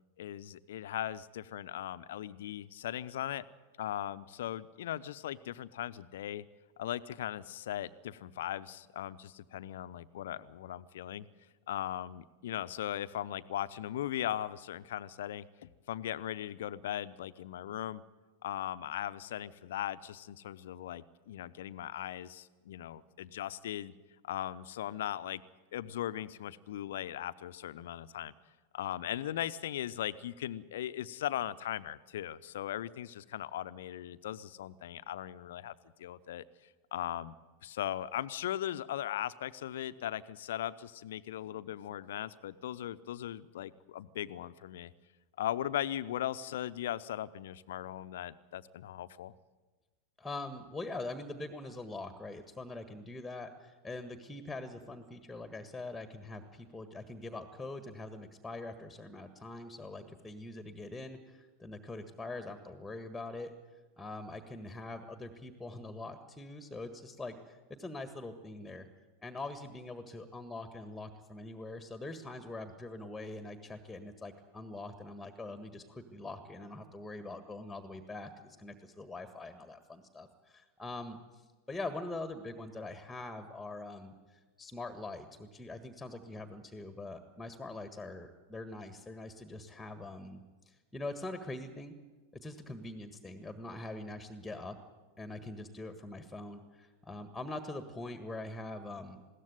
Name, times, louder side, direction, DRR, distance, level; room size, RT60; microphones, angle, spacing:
voice 1, 0.2-3.4 3.8-6.4 6.8-11.2 11.7-18.0 18.4-23.9 24.2-25.4 25.7-28.3 28.7-36.4 36.9-37.4 37.6-44.9 45.4-49.3, left 12 dB, 60° left, 16 dB, 0.8 m, -38 dB
voice 2, 50.2-63.5 64.0-68.9 69.2-81.2 81.7-91.9 92.4-94.7 95.2-99.2, left 2 dB, 5° left, 9 dB, 1.6 m, -43 dB
21.0 x 16.5 x 9.3 m, 1.3 s
figure-of-eight pair, 90°, 0 cm